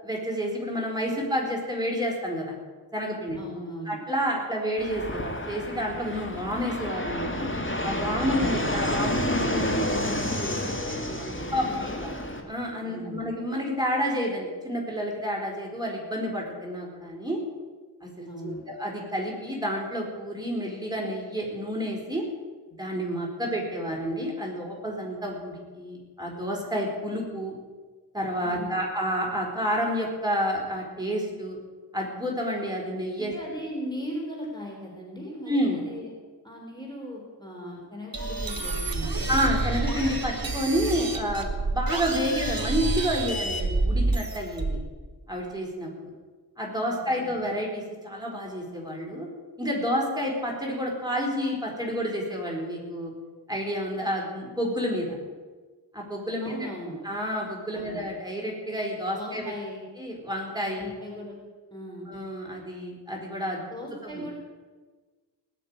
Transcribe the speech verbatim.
వెచ్చ చేసి ఇప్పుడు మనం మైసూర్ పాక్ చేస్తే వేడి చేస్తాం గదా! శనగపిండి. అవునవును. అట్లా, అట్లా వేడి చేసేవారు. చేసి దాంట్లో కొంచెం వామేసేవారనమాట. ఆ వాము ఆ వాము తీసుకొచ్చి ఆ! అన్ హ్మ్. మనకి మనకి తేడా చేయదండి. చిన్న పిల్లలకి తేడా చేయదు. వాళ్ళు ఇబ్బంది పడరు తిన్నా కూడా అని. అసలు చింత అవును. అది కలిపి దాంట్లో పూరి మెల్లిగా నెయ్యి నూనేసి దాన్ని మగ్గబెట్టేవారండి. ఆ లోపలదంతా ఉడికి, ఆ దోసకాయ పులుపు, తర్వాత హ్మ్. ఆహ్, ఆ కారం యొక్క ఆ టేస్టు అద్భుతమండి. అది అంటే నెయ్యేసి అది నీరు గల కాయ కదండీ! మరి హ్మ్. అది ఆ నీరు ఆహ్, శనగపిండితో చేస్తున్నారు. ఆ! శనగపిండి పట్టుకొని ఆహ్, బాగా వేగేది మంచిగా అయ్యేదండి అది. ఉడికినట్టు అయ్యేది. ఆవిడ చేసినప్పుడు. ఆ దోసకాయతో హ్మ్. వెరైటీస్ చాలా బా చేసేవాళ్ళు. ఇంకా దోసకాయ పచ్చడి కూడా కాల్చి పచ్చడి కూడా చేసేవాళ్ళు. మీకు ఐడియా ఉందా? ఆహ్, బొగ్గుల మీద. ఆ బొగ్గుల మీద అవునవును. ఆ! బొగ్గుల మీద అవును. డైరెక్ట్‌గా ఈ దోసకాయ వంకాయ, పెట్టేసి వంకాయి వంకాయ గూడా ఆ! ఆ! అది, అది కూడా దోసకాయ అద్భుతం. గూడా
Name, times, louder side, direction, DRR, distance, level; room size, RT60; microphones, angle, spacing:
voice 1, 0.0-2.5 2.9-3.4 3.9-7.3 7.8-9.8 10.4-10.6 11.5-11.9 12.5-17.4 18.0-22.2 22.7-27.6 28.1-31.6 31.9-33.3 35.5-35.8 39.3-44.8 45.3-46.1 46.6-49.3 49.6-53.1 53.5-55.2 55.9-56.6 57.0-59.5 60.0-60.9 62.1-63.6 64.0-64.3, equal, 10° right, -2 dB, 4.2 m, -29 dB
voice 2, 3.3-4.0 9.7-12.1 12.8-13.2 18.3-18.6 28.4-28.8 33.2-36.1 36.4-39.4 46.9-47.3 56.4-57.0 57.7-58.0 59.2-59.9 60.8-61.4 61.7-62.1 63.7-64.3, equal, 10° left, -2 dB, 3.6 m, -38 dB
Fixed-wing aircraft airplane, 4.8-12.4, left 1 dB, 30° left, 2.4 m, -29 dB
sound 1, 38.1-44.9, right 2 dB, 55° right, 2.0 m, -28 dB
19.5 x 6.7 x 9.5 m, 1.4 s
wide cardioid pair, 45°, 42 cm